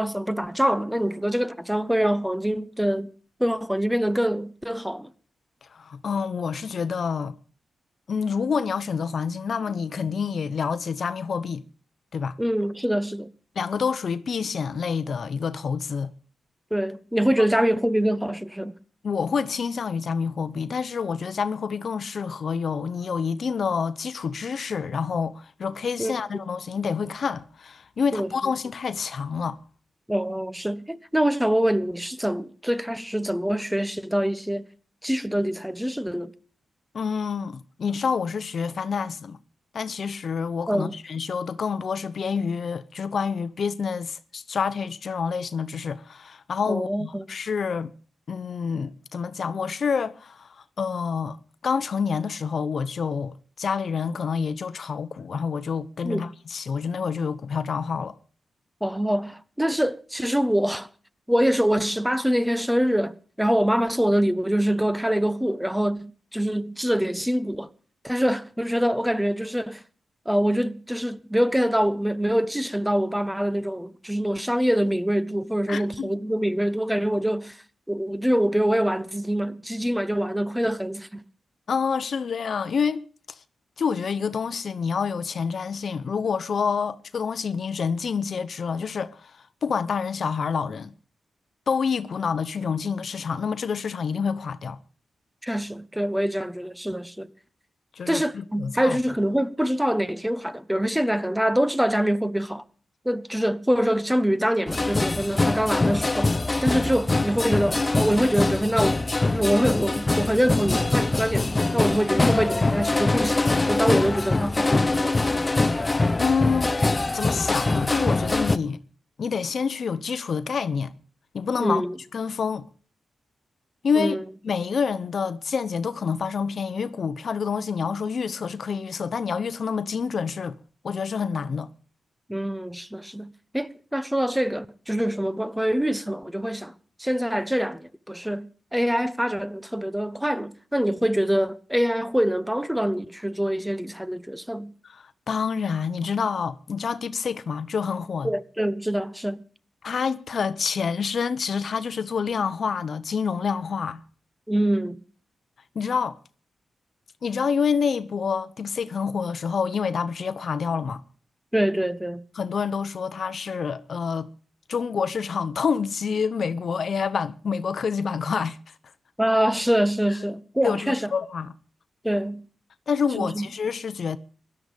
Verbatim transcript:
死不打仗嘛？那你觉得这个打仗会让黄金的会让黄金变得更更好吗？嗯，我是觉得，嗯，如果你要选择黄金，那么你肯定也了解加密货币，对吧？嗯，是的，是的，两个都属于避险类的一个投资。对，你会觉得加密货币更好，是不是？我会倾向于加密货币，但是我觉得加密货币更适合有你有一定的基础知识，然后比如 K 线啊那种东西，你得会看，因为它波动对，性太强了。哦哦是，哎，那我想问问你，你是怎么最开始是怎么学习到一些基础的理财知识的呢？嗯，你知道我是学 finance 的嘛？但其实我可能嗯，选修的更多是边于就是关于 business strategy 这种类型的知识。然后我哦，是嗯，怎么讲？我是呃刚成年的时候，我就家里人可能也就炒股，然后我就跟着他们嗯，一起，我就那会儿就有股票账号了。哦，但是其实我我也是，我十八岁那天生日，然后我妈妈送我的礼物就是给我开了一个户，然后就是置了点新股，但是我就觉得我感觉就是，呃，我就就是没有 get 到，没没有继承到我爸妈的那种就是那种商业的敏锐度，或者说那种投资的敏锐度，我感觉我就我我就是我，比如我也玩基金嘛，基金嘛就玩的亏的很惨。哦，是这样，因为就我觉得一个东西你要有前瞻性。如果说这个东西已经人尽皆知了，就是不管大人、小孩儿老人都一股脑的去涌进一个市场，那么这个市场一定会垮掉，确实，对我也这样觉得，是的是的。就是但是可操。还有就是可能会不知道哪天垮掉，比如说现在可能大家都知道加密货币好，那就是或者说相比于当年嘛，就是我说它刚来的时候，但是就你会觉得，呃我会觉得，比如说那我就是我会我我很认同你的观观点，那我就会觉得会不会哪天它其实不行？就当我又觉得它好的时候，嗯，怎么想呢？就是我觉得你你得先去有基础的概念，你不能盲目地嗯去跟风。因为嗯每一个人的见解都可能发生偏移，因为股票这个东西，你要说预测是可以预测，但你要预测那么精准是，我觉得是很难的。嗯，是的，是的。哎，那说到这个，就是什么关关于预测嘛，我就会想，现在这两年不是 A I 发展的特别的快嘛？那你会觉得 A I 会能帮助到你去做一些理财的决策吗？当然，你知道你知道 DeepSeek 吗？就很火，对，对，知道是，它的前身其实它就是做量化的金融量化。嗯你知道，你知道，因为那一波 DeepSeek 很火的时候，英伟达不直接垮掉了吗？对对对，很多人都说它是呃中国市场痛击美国 A I 板、美国科技板块，啊，是是是，对啊，有这个确实，说法。对，但是是是，我其实是觉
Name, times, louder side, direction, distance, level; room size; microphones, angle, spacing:
voice 1, 0.0-3.1 3.4-5.1 12.4-13.3 16.7-18.7 26.0-26.2 28.1-28.3 30.1-34.7 35.0-36.3 40.7-41.0 46.7-47.3 56.0-56.3 58.8-60.9 61.3-67.7 68.0-69.8 70.3-77.6 77.9-81.2 95.4-97.3 98.1-102.6 103.0-106.3 106.6-109.0 109.3-115.1 121.6-122.0 124.0-124.2 132.3-136.7 137.0-144.7 148.2-149.4 154.5-155.0 161.5-162.2 169.2-171.1 172.0-172.4 173.2-173.5, equal, 5° right, 0.9 m, -25 dB
voice 2, 5.7-7.4 8.1-11.6 12.1-12.3 13.6-16.1 19.0-29.6 36.9-39.4 39.7-47.9 48.3-51.4 51.6-58.1 75.7-76.1 81.7-83.1 83.8-89.3 89.6-90.9 91.7-94.8 98.0-99.0 116.2-118.8 119.2-120.9 121.3-121.8 122.1-122.7 123.8-124.2 124.4-130.6 130.8-131.7 144.8-148.3 149.8-154.0 155.7-156.2 157.2-161.0 162.4-164.3 164.7-168.6 170.6-171.5 172.9-174.2, left 6 dB, 65° left, 0.8 m, -27 dB
sound 1, 104.7-118.6, left 2 dB, 25° left, 0.8 m, -23 dB
17.0 x 12.0 x 5.2 m
cardioid pair, 75°, 0 cm